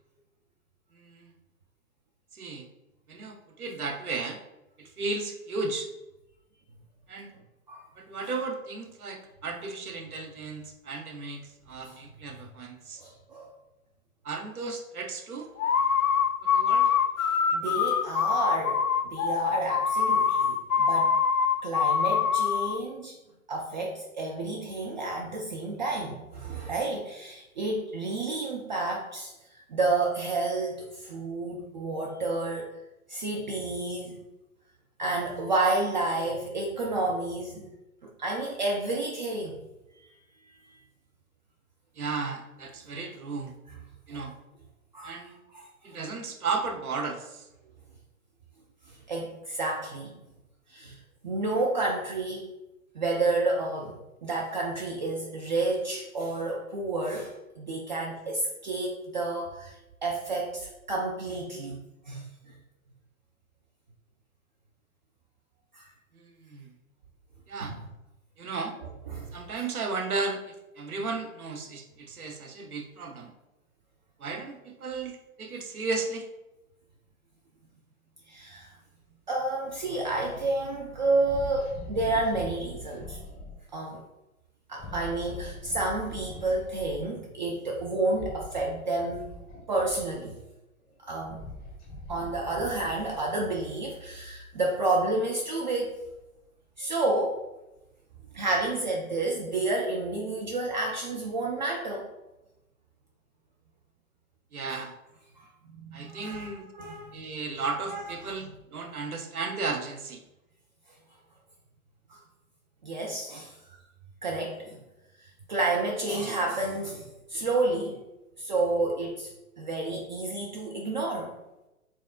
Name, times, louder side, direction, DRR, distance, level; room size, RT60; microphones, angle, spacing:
voice 1, 0.9-1.3 2.3-2.7 3.1-4.4 4.8-5.9 7.1-7.3 8.0-13.0 14.2-15.5 16.4-16.9 42.0-43.5 44.1-44.3 45.0-45.4 45.8-47.5 66.1-66.7 67.5-67.8 68.4-68.7 69.3-73.3 74.2-76.3 104.5-104.9 105.9-106.7 107.1-110.2, right 4 dB, 80° right, 4 dB, 0.8 m, -34 dB
voice 2, 13.0-13.5 17.2-21.1 21.6-23.2 23.5-32.7 33.1-34.2 35.0-37.7 38.2-39.6 39.9-40.1 40.4-40.6 44.1-44.2 44.9-45.2 45.5-46.0 48.9-50.2 50.7-51.0 51.2-52.5 52.9-61.8 62.1-62.5 65.7-65.9 67.6-67.8 68.8-69.3 78.3-78.7 79.3-83.2 83.7-84.0 84.7-89.3 89.7-90.4 91.1-91.4 92.1-96.0 96.8-97.4 98.3-102.1 105.4-107.2 107.9-108.3 112.1-112.2 112.8-113.8 114.2-114.8 115.2-118.0 118.4-119.3 119.6-121.3, right 2 dB, 35° right, -1 dB, 0.4 m, -30 dB
sound 1, 15.6-22.8, left 6 dB, 75° left, 0.5 m, -24 dB
sound 2, 81.2-83.6 84.7-87.1 88.0-90.4 90.9-93.3, equal, 20° left, 1.1 m, -42 dB
5.1 x 3.4 x 2.2 m, 0.96 s
figure-of-eight pair, 110°, 43 cm